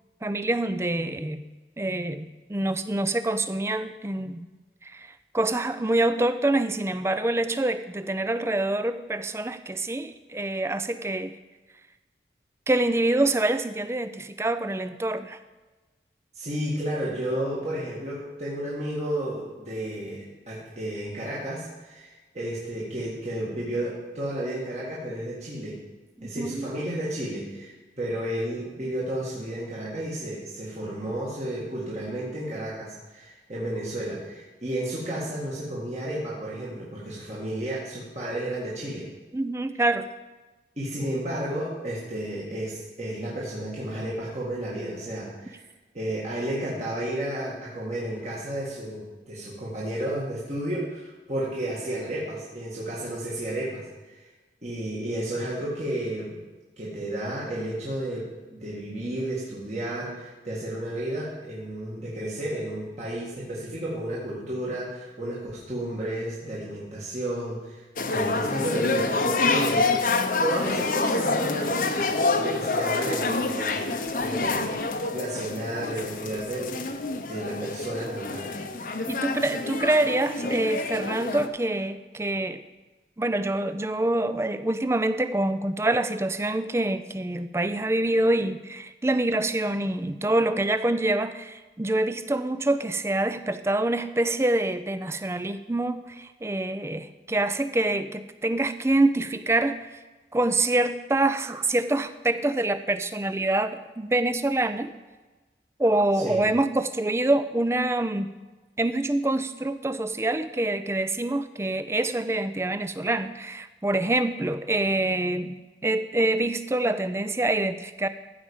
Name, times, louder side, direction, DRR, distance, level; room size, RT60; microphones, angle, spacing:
voice 1, 0.2-1.4 1.8-4.5 4.8-11.3 12.7-15.4 26.2-26.7 39.3-40.1 79.1-82.6 83.2-99.9 100.3-104.9 105.8-108.3 108.8-118.1, right 2 dB, 15° right, 12 dB, 0.4 m, -26 dB
voice 2, 16.3-25.8 26.2-39.1 40.8-45.6 45.9-54.3 54.6-56.4 56.8-70.0 70.4-71.9 72.3-73.8 74.2-74.7 75.1-77.0 77.3-78.5 106.1-106.4, right 1 dB, 40° right, -7 dB, 1.9 m, -32 dB
sound 1, 68.0-81.5, left 3 dB, 50° left, 0.8 m, -27 dB
14.5 x 4.9 x 7.1 m, 1.2 s
head